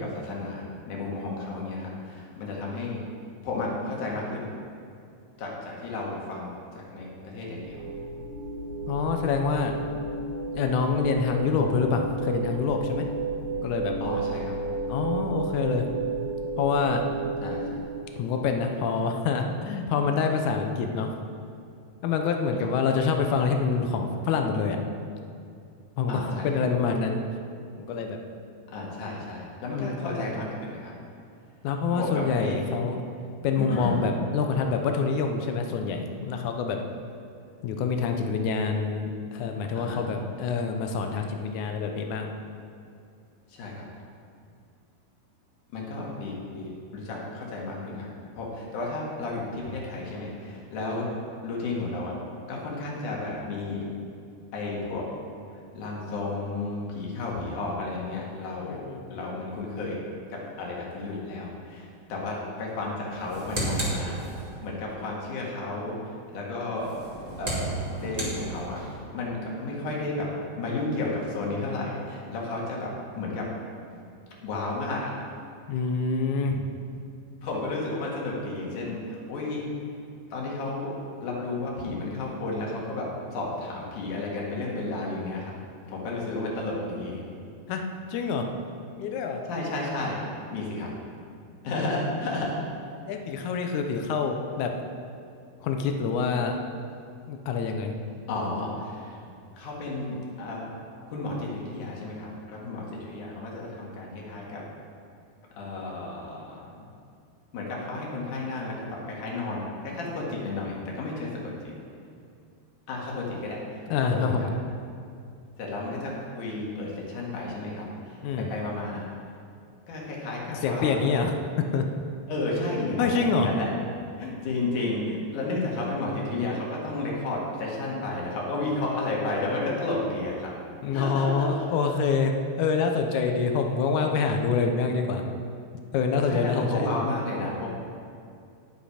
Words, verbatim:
กับศาสนาในมุมมองของเขาเนี่ยครับมันจะทำให้ผมเข้าใจมากขึ้นจากจากที่เราฟังจากในประเทศอย่างเดียวอ๋อแสดงว่าเออน้องเรียนทางยุโรปด้วยหรือเปล่าเคยเรียนทางยุโรปใช่ไหมก็เลยแบบอ๋อใช่ครับอ๋อโอเคเลยเพราะว่าผมก็เป็นนะพอพอมันได้ภาษาอังกฤษเนาะแล้วมันก็เหมือนกับว่าเราจะชอบไปฟังอะไรที่มันของฝรั่งหมดเลยอ่ะผมก็เป็นอะไรประมาณนั้นก็เลยแบบอ่าใช่ใช่แล้วมันก็เข้าใจมากขึ้นนะครับนะเพราะว่าส่วนใหญ่เขาเป็นมุมมองแบบโลกทัศน์แบบวัตถุนิยมใช่ไหมส่วนใหญ่แล้วเขาก็แบบอยู่ก็มีทางจิตวิญญาณเออหมายถึงว่าเขาแบบเออมาสอนทางจิตวิญญาณอะไรแบบนี้บ้างใช่ครับมันก็ดีดีรู้จักเข้าใจมากขึ้นครับเพราะแต่ว่าถ้าเราอยู่ที่ประเทศไทยใช่ไหมแล้วรูทีนของเราอ่ะก็ค่อนข้างจะแบบมีไอ้พวกร่างทรงผีเข้าผีออกอะไรอย่างเงี้ยเราเราคุ้นเคยกับอะไรแบบนี้อยู่แล้วแต่ว่าไปฟังจากเขามันเหมือนกับความเชื่อเขาแล้วก็เอ่อเรื่องของเขาอ่ะมันไม่ค่อยได้แบบมายุ่งเกี่ยวกับโซนนี้เท่าไหร่แล้วเขาจะแบบเหมือนกับว้าวมากอืมผมก็รู้สึกว่ามันสนุกดีอย่างเช่นโอ้ยตอนที่เขารับรู้ว่าผีมันเข้าคนแล้วเขาก็แบบสอบถามผีอะไรกันเป็นเรื่องเป็นราวอย่างเงี้ยครับผมก็รู้สึกว่ามันตลกดีฮะจริงเหรอมีด้วยเหรอใช่ใช่ใช่มีสิครับเอ๊ะผีเข้านี่คือผีเข้าแบบคนคิดหรือว่าอะไรยังไงอ๋อเขาเป็นคุณหมอจิตวิทยาใช่ไหมครับแล้วคุณหมอจิตวิทยาเขาก็จะทำการคล้ายๆกับเอ่อเหมือนกับเขาให้คนไข้นั่งแล้วแบบคล้ายๆนอนคล้ายๆสะกดจิตหน่อยแต่ก็ไม่เชิงสะกดจิตอ่าสะกดจิตก็ได้อ่าครับผมเสร็จแล้วมันก็จะคุยเปิดเซสชั่นไปใช่ไหมครับไปไปมาๆก็คล้ายๆเสียงเปลี่ยนนี่อ่ะเออใช่ไม่จริงเหรอจริงจริงแล้วเนื่องจากเขาเป็นหมอจิตวิทยาเขาก็ต้องเรคคอร์ดเซสชั่นไปเขาก็วิเคราะห์อะไรไปแล้วมันก็ตลกดีครับอ๋อโอเคเออน่าสนใจดีผมว่างๆไปหาดูอะไรบ้างดีกว่าเออน่าสนใจน่าสนใจมากเลยนะผม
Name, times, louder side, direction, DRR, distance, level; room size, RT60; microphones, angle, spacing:
voice 1, 0.0-3.0 3.4-4.5 5.4-7.9 14.0-14.5 17.4-17.8 26.1-26.5 28.7-30.9 31.9-32.6 33.6-34.0 39.7-40.0 43.5-43.9 45.7-48.1 48.3-51.1 51.4-52.1 52.5-53.8 54.5-55.1 55.7-58.8 59.1-60.0 60.3-66.9 67.4-67.6 68.0-68.8 69.1-70.3 70.6-73.5 74.4-75.1 77.4-79.7 80.3-80.9 81.2-85.5 85.9-87.3 89.5-90.2 90.5-90.9 91.6-92.6 98.3-99.2 99.5-100.7 101.1-104.6 105.5-106.7 107.5-111.7 112.9-113.8 114.1-114.2 115.6-119.0 119.9-121.0 122.3-123.7 124.2-130.5 130.9-131.7 134.2-134.4 136.2-137.7, left 2 dB, 60° left, -3 dB, 3.0 m, -32 dB
sound 1, 7.6-17.8, right 3 dB, 60° right, 2.2 m, -32 dB
voice 2, 8.9-9.7 10.5-13.1 13.6-13.9 14.9-15.9 16.6-17.0 18.2-21.1 22.0-24.8 26.0-27.2 27.8-28.2 29.7-30.2 31.6-33.0 33.4-36.8 37.6-42.3 58.6-59.2 75.7-76.7 87.7-88.5 89.0-89.4 93.1-94.7 95.6-96.6 97.3-97.9 113.9-114.5 118.2-118.5 120.5-121.9 123.0-123.5 130.8-132.3 132.6-135.2 135.9-136.9, left 5 dB, 80° left, 4 dB, 1.7 m, -26 dB
sound 2, 63.1-64.7 66.7-69.0, right 1 dB, 15° right, 1.5 m, -33 dB
10.5 x 8.5 x 5.0 m, 2.4 s
omnidirectional pair, 4.4 m